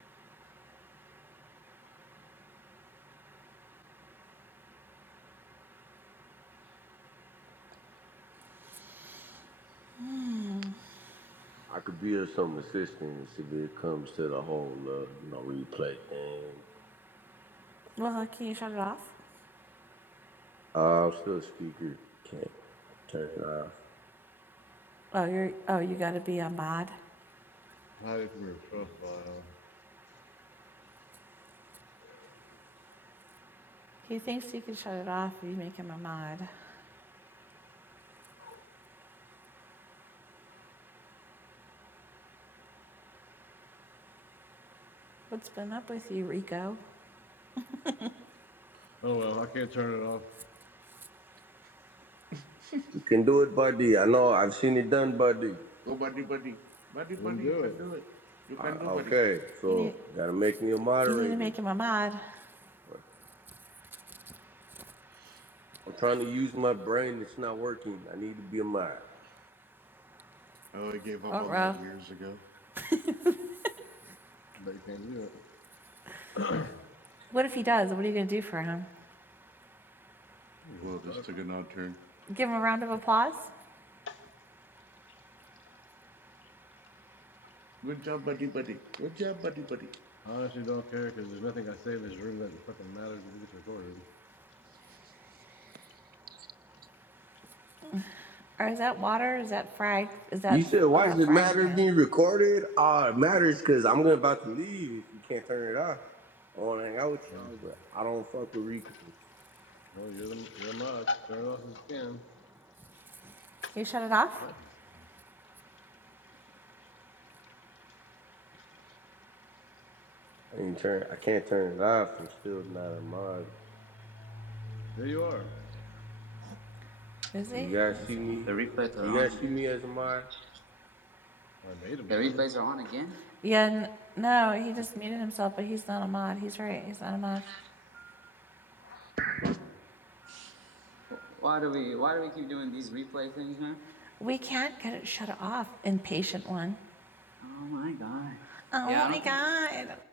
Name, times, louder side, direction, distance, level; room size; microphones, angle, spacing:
voice 1, 10.0-10.7 18.0-19.0 25.1-26.9 34.1-36.5 45.3-46.8 47.8-48.1 59.7-59.9 60.7-62.2 71.3-71.7 72.8-73.0 73.2-73.3 76.1-76.2 77.3-78.9 82.4-83.3 97.8-98.1 98.6-100.6 100.9-101.8 113.8-114.3 127.3-128.1 133.4-133.9 134.2-137.4 144.2-146.8 148.7-149.9, right 1 dB, 10° right, 1.5 m, -31 dB
voice 2, 11.7-16.6 20.7-22.0 22.2-22.5 23.1-23.7 53.1-55.6 58.6-61.5 62.9-63.0 65.9-69.0 100.5-106.0 106.5-108.8 120.5-123.5 127.5-128.5 129.0-130.2, right 2 dB, 25° right, 0.9 m, -28 dB
voice 3, 28.0-29.5 32.0-32.4 38.4-38.7 49.0-50.3 57.2-57.7 74.6-75.4 76.3-76.8 80.6-81.2 84.1-84.2 90.3-94.0 107.3-107.7 108.5-109.1 109.9-112.3 113.6-113.8 114.4-114.5 124.9-125.5 129.9-130.1 131.6-132.4 138.8-139.2, left 2 dB, 70° left, 1.9 m, -37 dB
voice 4, 52.3-52.9 55.8-56.6 56.9-58.0 58.5-59.1 65.1-65.4 70.7-72.4 80.8-82.0 87.8-89.9 94.8-95.9 96.4-96.5 139.0-139.6, right 2 dB, 50° right, 1.6 m, -38 dB
sound 1, 122.4-130.7, left 1 dB, 40° left, 4.9 m, -47 dB
voice 5, 126.4-126.9 127.2-127.3 128.5-129.5 130.3-130.5 131.7-133.3 137.2-138.3 140.2-143.8 147.4-148.4 148.9-149.4, right 2 dB, 75° right, 2.2 m, -34 dB
28.5 x 26.5 x 7.7 m
head